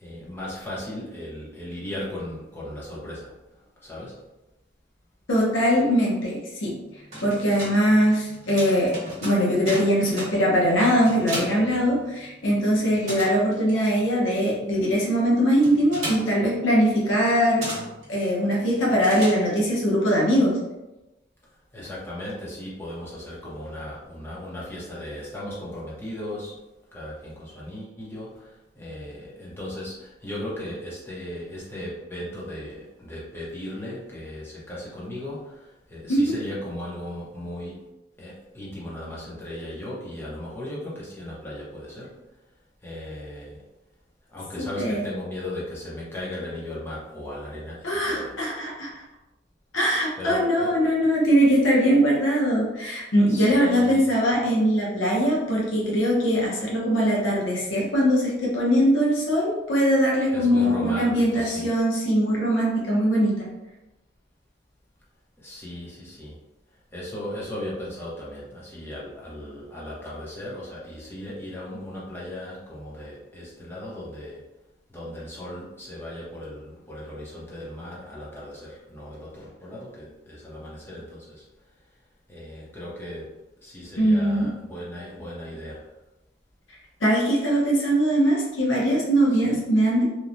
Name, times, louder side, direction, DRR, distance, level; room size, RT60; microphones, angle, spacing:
voice 1, 0.0-3.3 3.8-4.2 21.7-26.6 26.9-37.8 38.2-42.1 42.8-43.6 44.3-48.3 50.2-50.9 53.3-54.1 60.3-61.7 65.4-66.4 66.9-74.4 74.9-81.4 82.3-83.3 83.6-85.9 89.3-89.6, left 1 dB, 10° left, -6 dB, 0.6 m, -37 dB
voice 2, 5.3-6.7 7.2-8.9 9.2-17.7 18.1-20.6 36.1-36.3 44.6-45.0 47.8-48.9 49.7-63.5 84.0-84.5 87.0-90.0, equal, 80° left, -4 dB, 0.7 m, -21 dB
sound 1, 6.9-12.5 12.7-19.8, right 1 dB, 35° right, 1.1 m, -37 dB
3.0 x 2.1 x 2.5 m, 1.0 s
head